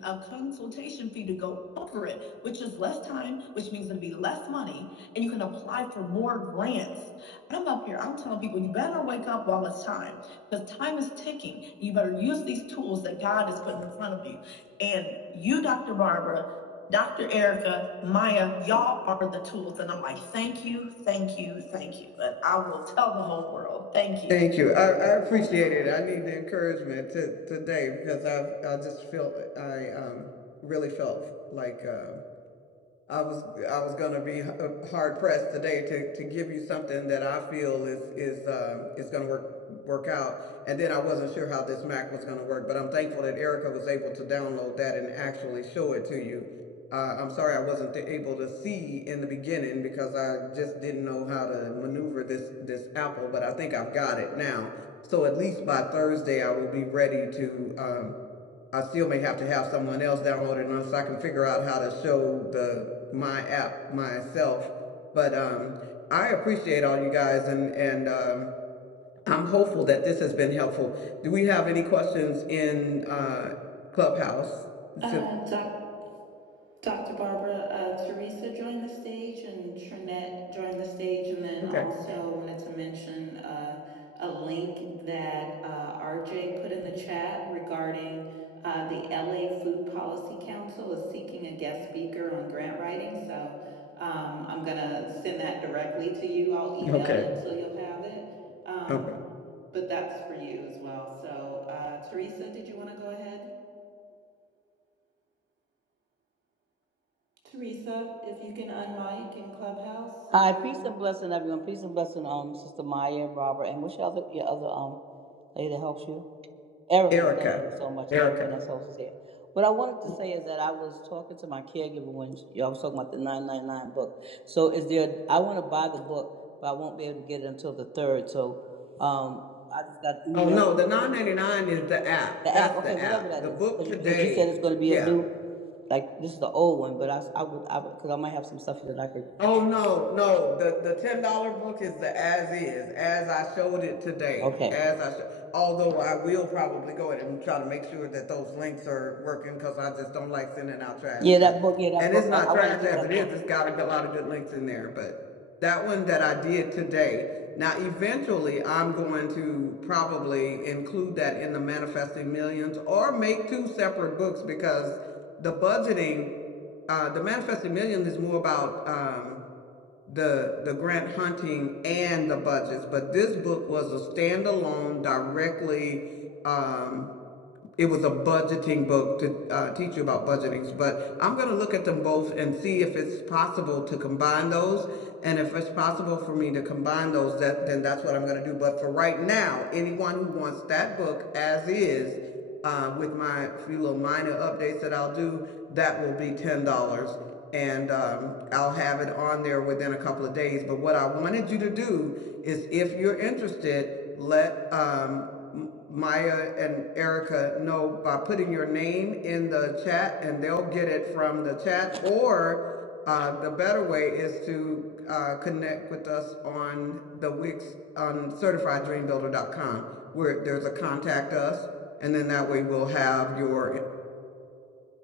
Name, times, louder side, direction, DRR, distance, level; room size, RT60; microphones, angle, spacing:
voice 1, 0.0-2.2 2.4-6.9 7.2-16.5 16.9-30.3 30.6-31.2 31.5-32.2 33.1-39.4 39.7-40.3 40.6-46.4 46.9-54.7 55.1-58.1 58.7-62.9 63.1-64.7 65.1-65.7 66.1-68.5 69.3-73.5 73.9-74.5 75.1-75.2 81.6-81.9 96.8-97.3 98.9-99.0 117.1-117.6 118.1-118.6 130.3-134.4 134.9-135.1 139.4-145.1 145.5-151.5 152.0-155.1 155.6-157.2 157.6-164.9 165.4-166.3 166.9-169.4 170.1-176.0 176.4-177.1 177.8-192.1 192.6-195.4 195.7-197.1 197.5-202.1 202.4-203.9 204.1-205.3 205.5-212.6 213.1-219.8 220.1-221.6 222.0-223.8, left 6 dB, 65° left, 8 dB, 1.0 m, -28 dB
voice 2, 75.0-75.7 76.8-98.3 98.7-99.1 99.7-103.5 107.4-110.8, right 3 dB, 65° right, 0 dB, 3.3 m, -34 dB
voice 3, 110.3-115.0 115.6-116.2 116.9-117.1 117.4-117.5 117.8-119.1 119.6-126.2 126.6-128.5 129.0-129.4 129.7-130.7 132.4-135.2 135.9-139.3 144.4-144.8 151.2-153.3, right 4 dB, 30° right, 11 dB, 0.9 m, -28 dB
23.0 x 10.5 x 5.5 m, 2.6 s
cardioid pair, 90°, 20 cm